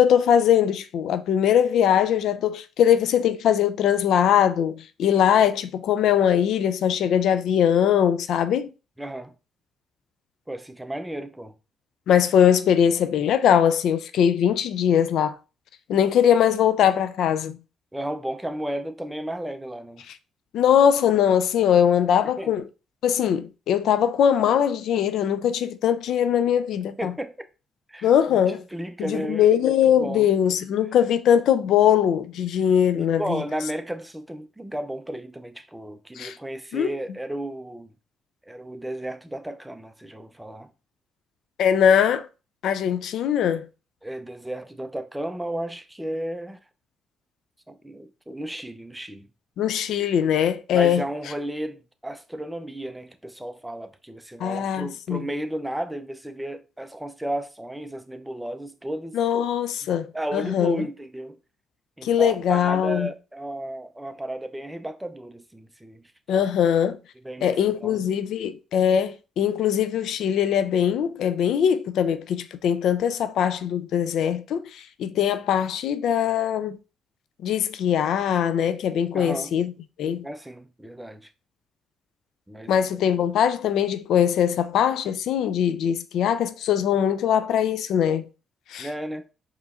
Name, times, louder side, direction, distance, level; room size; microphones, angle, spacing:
voice 1, 0.0-8.7 12.1-15.3 15.9-17.6 20.5-22.7 23.0-27.1 28.0-28.6 29.0-33.4 36.2-36.4 36.7-36.9 41.6-42.3 42.6-43.7 49.6-51.0 54.4-55.2 59.1-60.9 62.0-63.1 66.3-67.0 67.4-76.8 77.4-79.7 80.0-80.2 82.7-88.3 88.7-88.9, left 9 dB, 75° left, 0.3 m, -21 dB
voice 2, 9.0-9.3 10.5-11.5 17.9-20.0 22.4-22.5 27.0-27.3 27.9-28.1 28.5-30.3 32.9-37.9 38.5-40.7 44.0-46.6 47.7-49.3 50.7-59.2 60.1-61.4 62.0-66.0 66.3-66.5 67.2-68.0 79.1-79.5 80.2-81.3 82.5-82.7 88.8-89.2, right 1 dB, 10° right, 0.5 m, -33 dB
4.8 x 2.9 x 2.4 m
cardioid pair, 90°, 0 cm